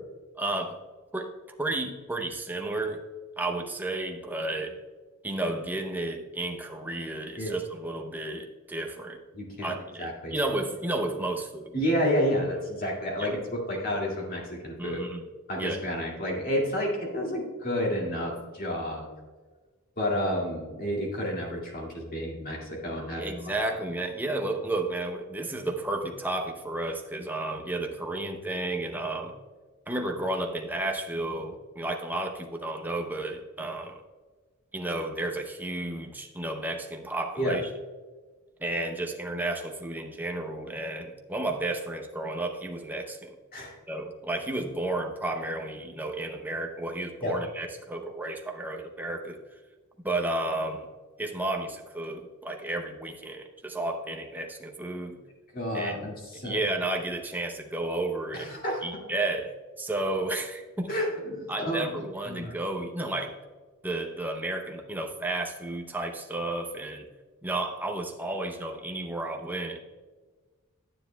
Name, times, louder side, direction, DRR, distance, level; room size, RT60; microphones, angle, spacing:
voice 1, 0.4-0.8 1.1-1.3 1.6-3.0 3.4-4.8 5.2-9.2 9.6-11.7 13.2-13.3 14.8-15.2 15.6-15.8 23.2-29.3 29.9-34.0 34.7-37.7 38.6-43.3 43.9-49.4 50.0-50.9 51.2-55.2 55.7-60.9 61.5-63.3 63.8-67.1 67.4-69.8, right 2 dB, 10° right, 3 dB, 0.7 m, -32 dB
voice 2, 9.3-9.7 10.0-10.3 11.7-15.0 15.5-19.1 20.0-23.7 37.4-37.6 43.5-43.7 47.2-47.3 55.5-56.6 58.3-58.8 60.9-62.5, equal, 40° left, -2 dB, 2.1 m, -30 dB
10.0 x 9.5 x 2.3 m, 1.4 s
head